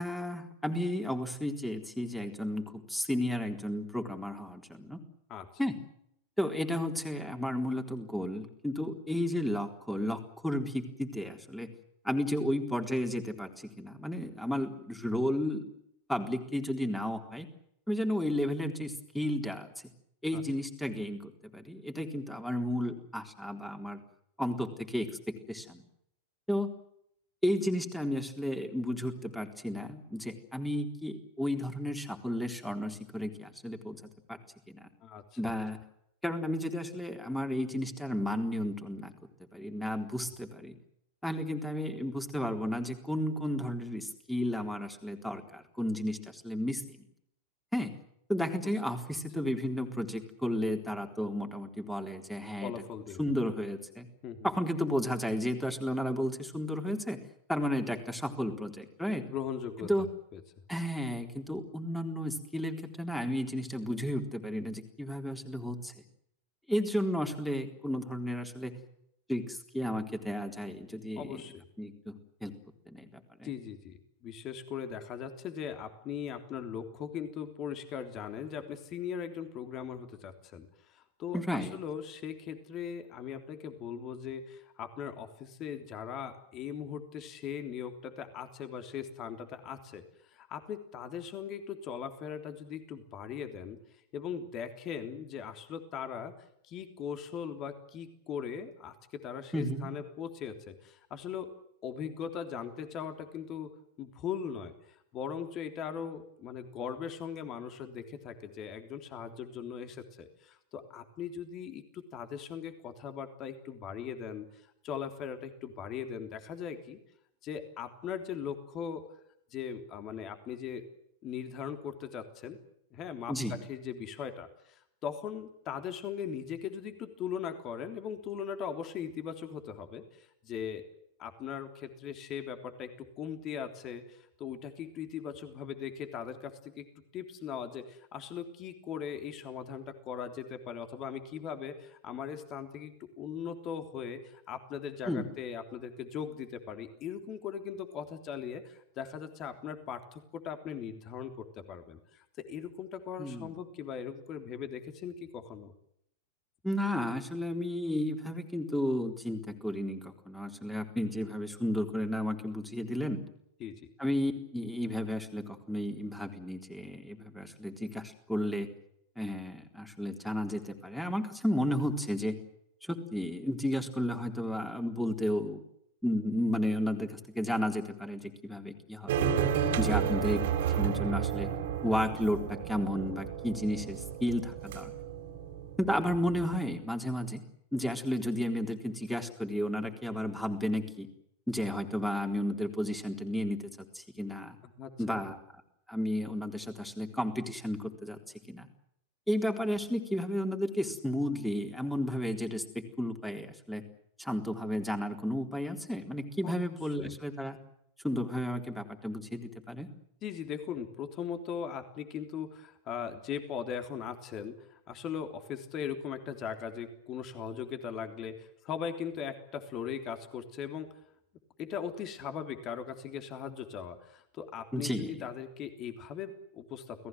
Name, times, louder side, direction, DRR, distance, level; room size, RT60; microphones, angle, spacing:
voice 1, 0.0-5.0 5.6-5.8 6.4-11.7 12.0-15.7 16.1-17.5 17.9-19.7 20.2-24.0 24.4-25.8 26.5-26.7 27.4-34.0 34.3-34.4 34.7-34.9 35.4-35.8 36.2-39.1 39.5-40.8 41.2-46.8 47.7-47.9 48.3-52.7 53.2-54.1 54.4-57.2 57.5-59.3 59.8-60.1 60.7-65.9 66.7-68.8 69.3-71.4 71.8-72.5 72.9-73.1 73.4-73.5 81.3-81.8 99.5-99.9 123.3-123.6 145.1-145.2 153.2-153.5 156.6-163.2 164.0-168.7 169.2-172.4 172.8-175.6 176.0-179.3 179.8-180.4 180.8-181.5 181.8-184.9 185.8-187.4 187.7-191.1 191.5-193.6 193.9-194.6 195.0-195.4 195.9-198.2 198.5-198.7 199.3-203.8 204.2-207.6 208.0-209.9 224.7-225.2, left 1 dB, 5° left, 5 dB, 3.9 m, -33 dB
voice 2, 35.0-35.5 48.6-48.7 52.6-53.2 54.2-54.5 59.3-60.1 60.3-60.4 71.2-71.5 73.4-90.0 90.3-93.8 94.1-96.3 96.7-101.5 101.8-103.7 104.0-104.7 105.1-114.5 114.8-117.0 117.4-119.1 119.5-120.9 121.2-122.6 122.9-130.8 131.2-136.9 137.1-155.7 163.6-163.8 179.9-180.0 194.8-195.3 206.4-206.6 207.0-207.1 210.2-220.9 221.6-227.1, left 8 dB, 35° left, 7 dB, 3.4 m, -39 dB
sound 1, 179.1-186.6, right 8 dB, 55° right, 3.4 m, -32 dB
29.5 x 19.0 x 7.9 m, 0.74 s
figure-of-eight pair, 90°, 0 cm